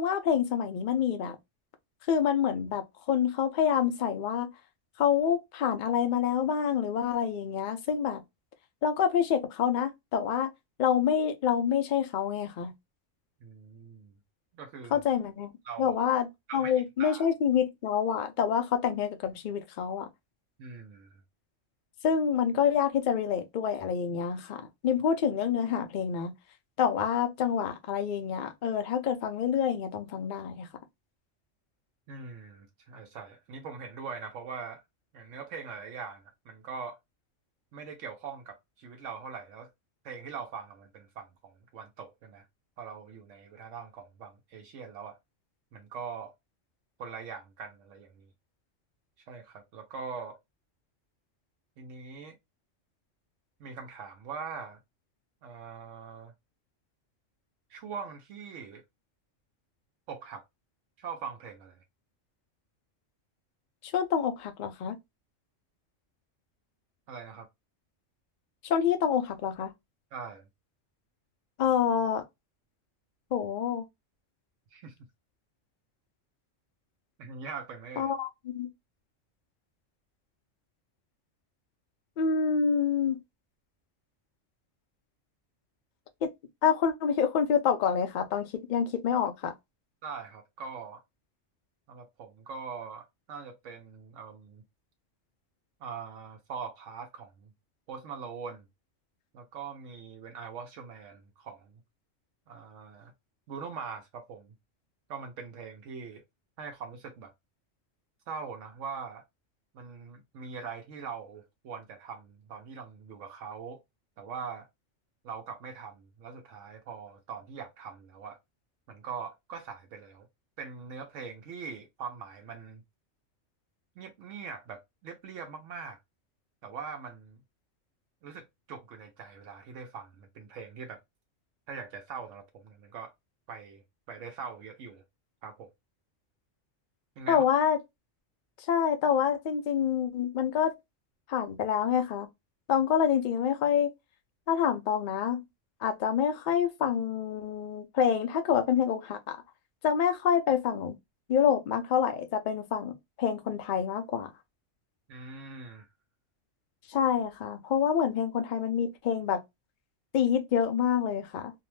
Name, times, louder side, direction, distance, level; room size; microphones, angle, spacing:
voice 1, 0.0-1.4 2.1-4.5 5.0-8.2 8.8-10.5 10.8-12.7 14.9-15.5 15.8-16.3 16.5-20.1 22.0-26.3 26.8-30.7 63.9-65.0 68.6-69.7 71.6-72.2 73.3-73.8 78.0-78.7 82.2-83.2 86.2-86.3 86.6-89.5 137.3-137.8 138.7-140.7 141.3-142.3 142.7-143.9 144.5-145.4 145.8-149.4 149.8-151.0 151.3-154.3 156.9-159.4 160.1-161.5, left 8 dB, 60° left, 0.5 m, -27 dB
voice 2, 13.4-14.1 14.5-15.0 15.6-16.0 16.5-17.3 20.6-21.2 32.1-34.8 35.1-37.0 37.7-39.7 40.0-42.5 42.8-45.2 45.7-46.3 47.0-48.3 49.3-50.4 51.8-52.4 53.6-54.8 55.4-56.3 57.7-58.8 60.1-60.4 61.0-61.8 67.1-67.5 70.1-70.4 74.7-74.9 77.2-78.1 90.0-91.0 91.9-94.6 95.8-97.5 97.9-98.6 99.3-101.7 102.5-103.1 103.5-104.5 105.1-106.2 106.6-107.3 108.3-109.2 109.7-113.8 114.2-114.7 115.2-118.4 118.9-120.3 120.6-122.8 124.0-126.0 126.6-127.4 128.2-131.0 131.7-133.1 133.5-133.8 134.1-135.0 135.4-135.7 137.2-137.4 155.1-155.9, right 5 dB, 75° right, 0.9 m, -42 dB
2.6 x 2.1 x 3.0 m
omnidirectional pair, 1.3 m